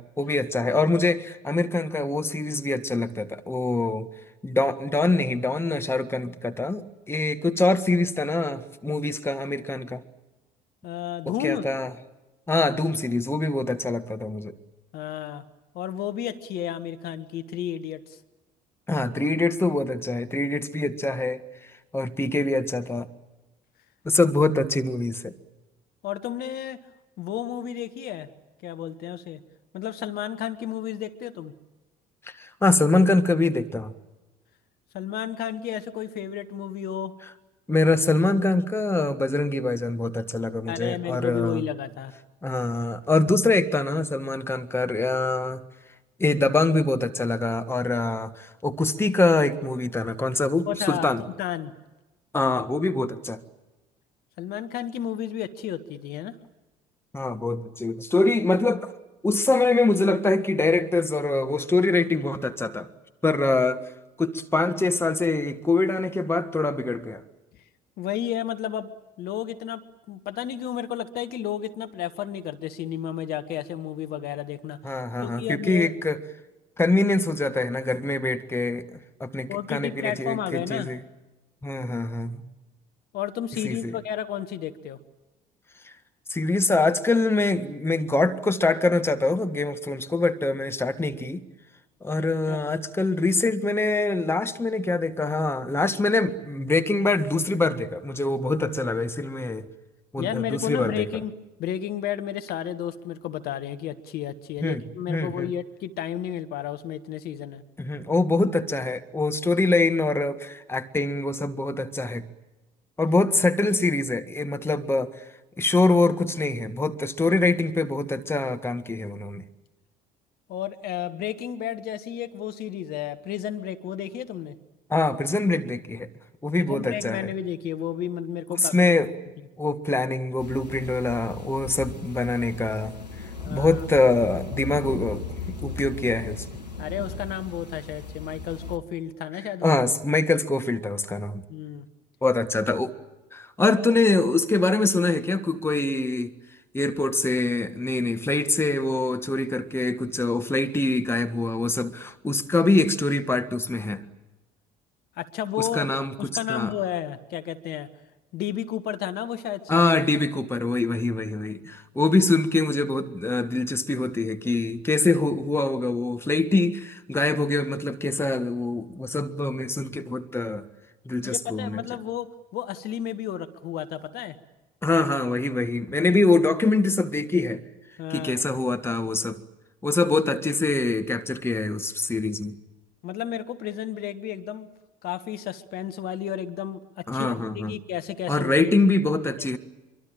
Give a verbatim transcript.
वो भी अच्छा है। और मुझे आमिर खान का वो सीरीज भी अच्छा लगता था, वो डॉन, डॉन नहीं, डॉन शाहरुख खान का था। ये कुछ और सीरीज था ना, मूवीज का, आमिर खान का। अ, वो क्या धूम। था? हाँ, धूम सीरीज, वो भी बहुत अच्छा लगता था मुझे। हाँ, और वो भी अच्छी है आमिर खान की, थ्री इडियट्स। हाँ, थ्री इडियट्स तो बहुत अच्छा है, थ्री इडियट्स भी अच्छा है। और पीके भी अच्छा था। वो सब बहुत अच्छी मूवीज है। और तुमने वो मूवी देखी है, क्या बोलते हैं उसे, मतलब सलमान खान की मूवीज देखते हो तुम? हाँ, सलमान खान का भी देखता हूँ। सलमान खान की ऐसे कोई फेवरेट मूवी हो? मेरा सलमान खान का बजरंगी भाईजान बहुत अच्छा लगा मुझे। अरे मेरे और को भी वही लगा था। अ, हाँ, और दूसरा एक था ना सलमान खान का, अ, ये दबंग भी बहुत अच्छा लगा। और अ, वो कुश्ती का एक मूवी था ना, कौन सा वो, वो था सुल्तान। सुल्तान। हाँ, वो भी बहुत अच्छा है। सलमान खान की मूवीज भी अच्छी होती थी, है ना? हाँ, बहुत अच्छी स्टोरी, मतलब उस समय में मुझे लगता है कि डायरेक्टर्स और वो स्टोरी राइटिंग बहुत अच्छा था। पर अ, कुछ पाँच छह साल से कोविड आने के बाद थोड़ा बिगड़ गया। वही है, मतलब अब लोग इतना, पता नहीं क्यों मेरे को लगता है कि लोग इतना प्रेफर नहीं करते सिनेमा में जाके ऐसे मूवी वगैरह देखना, हाँ हाँ हाँ, क्योंकि अब क्योंकि एक कन्वीनियंस हो जाता है ना, घर में बैठ के अपने खाने ओटीटी पीने प्लेटफॉर्म आ की गए ना। चीजें। हाँ हाँ हाँ। और तुम इसी सीरीज से वगैरह कौन सी देखते हो? सीरीज आजकल मैं मैं गॉड को स्टार्ट करना चाहता हूँ, गेम ऑफ थ्रोन्स को, बट मैंने स्टार्ट नहीं की। और अच्छा। अ, आजकल रिसेंट मैंने, लास्ट मैंने क्या देखा, हाँ लास्ट मैंने ब्रेकिंग बैड दूसरी बार देखा, मुझे वो बहुत अच्छा लगा, इसलिए मैं वो यार मेरे को दूसरी ना बार देखा। ब्रेकिंग ब्रेकिंग बैड, मेरे सारे दोस्त मेरे को बता रहे हैं कि अच्छी है अच्छी है, लेकिन हम्म मेरे को हम्म वही हम्म है कि टाइम नहीं मिल पा रहा, उसमें इतने सीजन है। हम्म, वो बहुत अच्छा है, वो स्टोरी लाइन और एक्टिंग वो सब बहुत अच्छा है। और बहुत सटल सीरीज है ये, मतलब शोर वोर कुछ नहीं है, बहुत स्टोरी राइटिंग पे बहुत अच्छा काम किया है उन्होंने। और ब्रेकिंग बैड जैसी एक वो सीरीज है प्रिजन ब्रेक, वो देखी है तुमने? हाँ, प्रिजन ब्रेक देखी है, वो भी प्रिजन बहुत ब्रेक अच्छा है। मैंने भी देखी है, वो भी मतलब मेरे को काफी उसमें अच्छी लगी थी। वो प्लानिंग, वो ब्लूप्रिंट वाला, वो सब बनाने का बहुत हाँ। अ, दिमाग उ- उपयोग किया है उसमें। अरे उसका नाम वो था शायद से, माइकल स्कोफील्ड था ना शायद हाँ, उसका। माइकल स्कोफिल्ड था उसका नाम। हम्म। बहुत अच्छा था वो। और तूने उसके बारे में सुना है क्या, को, कोई एयरपोर्ट से, नहीं नहीं, फ्लाइट से वो चोरी करके कुछ, वो फ्लाइट ही गायब हुआ वो सब, उसका भी एक स्टोरी पार्ट उसमें है। अच्छा वो, उसका नाम उसका कुछ था। नाम वो है, क्या कहते हैं, डीबी कूपर था ना वो शायद से। हाँ, डीबी कूपर, वही वही वही वही। वो भी सुन के मुझे बहुत अ, दिलचस्पी होती है कि कैसे हो, हुआ होगा, वो फ्लाइट ही गायब हो गया, मतलब कैसा वो वो सब मैं सुन के बहुत अ, तुझे दिलचस्प पता हुआ है मुझे। मतलब वो वो असली में भी हो रख हुआ था, पता है? हाँ हाँ, वही वही, मैंने भी वो डॉक्यूमेंट्री सब देखी है कि हाँ। कैसा हुआ था वो सब। वो सब बहुत अच्छे से कैप्चर किया है उस सीरीज में। मतलब मेरे को प्रिजन ब्रेक भी एकदम काफी सस्पेंस वाली और एकदम अच्छी हाँ हाँ लगती थी हाँ। कि कैसे कैसे और लोग। राइटिंग भी बहुत अच्छी है।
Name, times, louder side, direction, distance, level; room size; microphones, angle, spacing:
voice 1, 0.0-4.1 4.4-10.0 11.2-11.9 12.5-14.5 18.9-21.4 21.9-23.1 24.0-25.3 32.2-33.9 37.7-41.6 42.4-45.6 46.2-51.2 52.3-53.4 57.1-58.9 59.2-62.9 63.2-63.8 64.2-67.2 74.8-76.2 76.8-81.0 81.6-82.4 83.6-83.9 85.8-85.9 86.3-91.4 92.0-99.7 100.1-100.9 104.6-104.8 105.1-105.5 107.8-112.3 113.0-115.2 115.6-119.4 124.9-126.1 126.4-127.3 128.5-129.1 129.6-135.2 135.6-136.4 139.6-141.4 142.2-143.0 143.3-146.3 146.7-154.0 155.6-156.1 156.5-156.7 159.7-170.6 171.0-171.8 174.8-177.6 178.1-179.4 179.8-182.6 187.1-187.7 188.3-189.6, left 2 dB, 10° left, 1.6 m, -24 dB
voice 2, 10.8-11.6 14.9-15.4 15.7-18.2 26.0-26.8 27.2-28.3 28.6-29.4 29.7-31.5 34.9-37.1 40.7-42.1 50.7-51.1 51.4-51.7 54.4-56.4 68.0-68.9 69.2-69.8 70.1-75.9 79.5-80.9 83.1-85.0 92.2-92.6 100.2-101.3 101.6-107.6 120.5-124.6 126.5-128.9 133.4-133.8 136.8-139.7 141.5-141.9 155.1-155.9 156.2-157.9 158.3-159.8 171.2-172.3 172.5-174.4 178.0-178.4 183.0-184.7 185.0-187.4 187.6-188.7, left 11 dB, 50° left, 1.3 m, -32 dB
sound 1, 130.4-138.8, left 4 dB, 85° left, 1.5 m, -37 dB
25.0 x 24.0 x 8.9 m
figure-of-eight pair, 55°, 20 cm